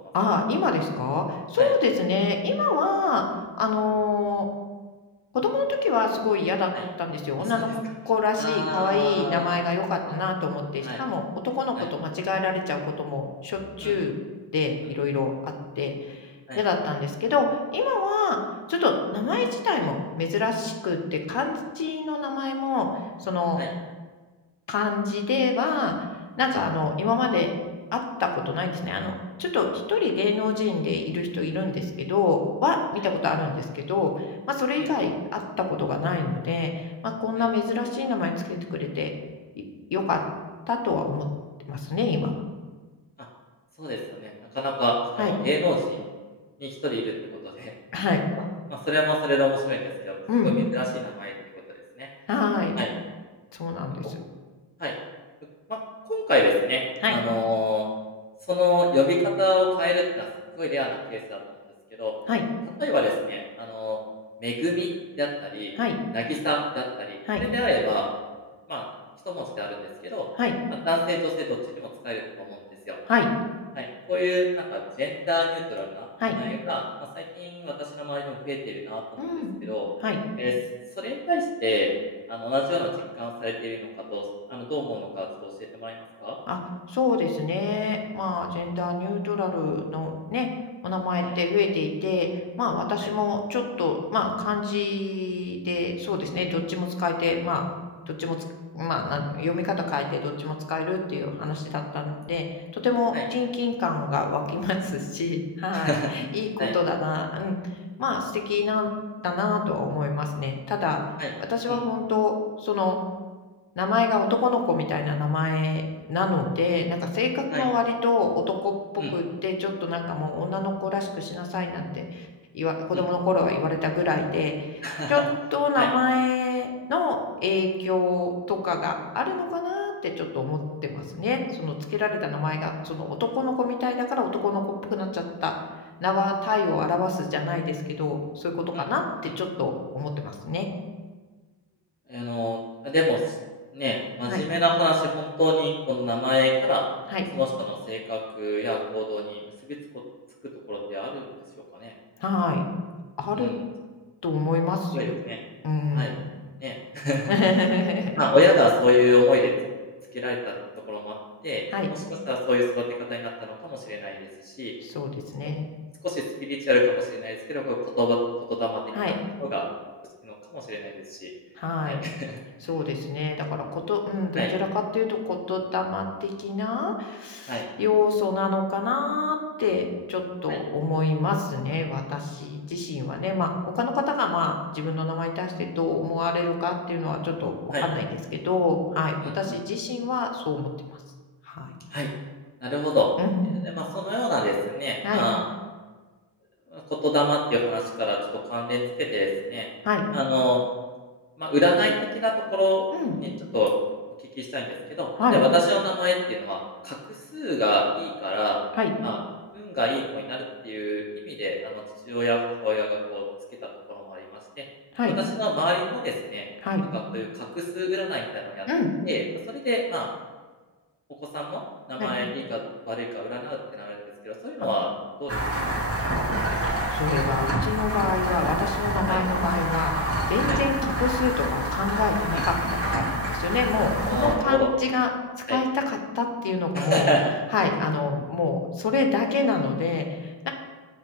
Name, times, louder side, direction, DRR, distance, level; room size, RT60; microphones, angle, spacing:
voice 1, 0.1-3.2 3.6-4.5 5.3-6.7 7.0-7.7 8.1-14.1 14.5-15.3 15.8-18.4 18.7-23.6 24.7-26.1 26.4-27.5 27.9-39.1 39.5-39.6 39.9-40.2 40.7-41.3 41.7-42.4 45.2-45.3 47.9-48.3 50.3-50.5 52.3-52.8 53.5-54.2 57.0-57.2 62.3-62.4 65.7-66.0 67.3-67.4 70.4-70.5 73.1-73.3 76.2-76.4 79.2-79.5 80.0-80.2 86.5-90.5 90.8-92.3 92.6-97.7 98.1-98.4 98.7-107.6 108.0-108.9 109.2-111.0 111.5-113.0 113.8-115.8 116.1-122.3 122.5-124.8 125.1-125.2 125.5-135.5 136.0-140.7 144.3-144.4 147.1-147.2 152.2-152.6 153.2-153.5 154.2-155.1 155.6-156.2 157.3-158.2 161.7-161.9 164.8-165.7 168.9-169.1 171.6-172.1 172.6-190.7 191.5-191.7 193.2-193.6 195.0-195.2 199.8-200.0 202.9-203.2 205.2-205.4 208.8-208.9 214.9-215.1 216.6-216.8 218.7-218.9 222.0-222.1 226.3-226.4 226.9-235.1 235.5-237.1 237.5-240.5, left 5 dB, 70° left, 5 dB, 0.8 m, -26 dB
voice 2, 8.4-9.7 10.8-11.0 11.8-11.9 13.8-13.9 16.5-16.6 23.6-23.7 37.4-37.5 43.8-46.0 46.6-47.7 48.7-51.3 52.0-52.1 52.8-52.9 54.0-54.1 54.8-54.9 55.7-55.8 56.1-56.8 57.1-57.9 58.5-60.3 60.6-61.4 62.0-62.1 62.8-64.0 64.4-64.9 65.2-65.7 66.1-68.1 68.7-68.9 69.3-70.3 70.8-72.6 72.9-73.0 73.7-76.1 76.3-79.3 79.6-79.9 80.4-80.5 81.0-81.9 82.3-82.9 83.2-86.4 91.2-91.4 93.0-93.1 103.1-103.2 105.7-106.1 106.6-106.7 111.2-111.3 111.7-111.8 117.5-117.7 119.0-119.1 124.8-125.2 125.8-125.9 138.7-138.8 142.1-143.3 143.7-146.8 147.3-149.4 150.7-151.3 151.7-151.9 153.4-153.6 154.9-155.4 155.9-156.1 156.6-157.3 158.2-159.5 160.1-160.6 160.9-161.2 161.4-164.7 166.0-168.2 168.5-169.1 169.4-169.7 170.2-171.3 171.8-172.4 174.4-174.5 177.5-177.7 180.5-180.6 187.7-187.8 189.2-189.3 191.9-192.1 192.6-193.1 193.6-195.4 196.7-199.7 200.1-200.6 201.4-202.9 203.2-203.7 204.4-208.6 209.0-209.2 209.5-213.2 213.6-214.6 215.4-216.4 216.9-218.7 219.0-220.1 221.3-221.6 221.9-224.0 224.2-224.9 225.2-225.4 225.6-225.8 229.1-229.2 230.5-230.6 232.3-232.4 234.1-234.7 235.5-235.6 236.7-237.3 237.6-237.7, left 1 dB, 20° left, -1 dB, 0.7 m, -26 dB
sound 1, 225.3-234.4, right 1 dB, 30° right, 1.2 m, -27 dB
7.0 x 3.0 x 4.5 m, 1.3 s
wide cardioid pair, 90°, 44 cm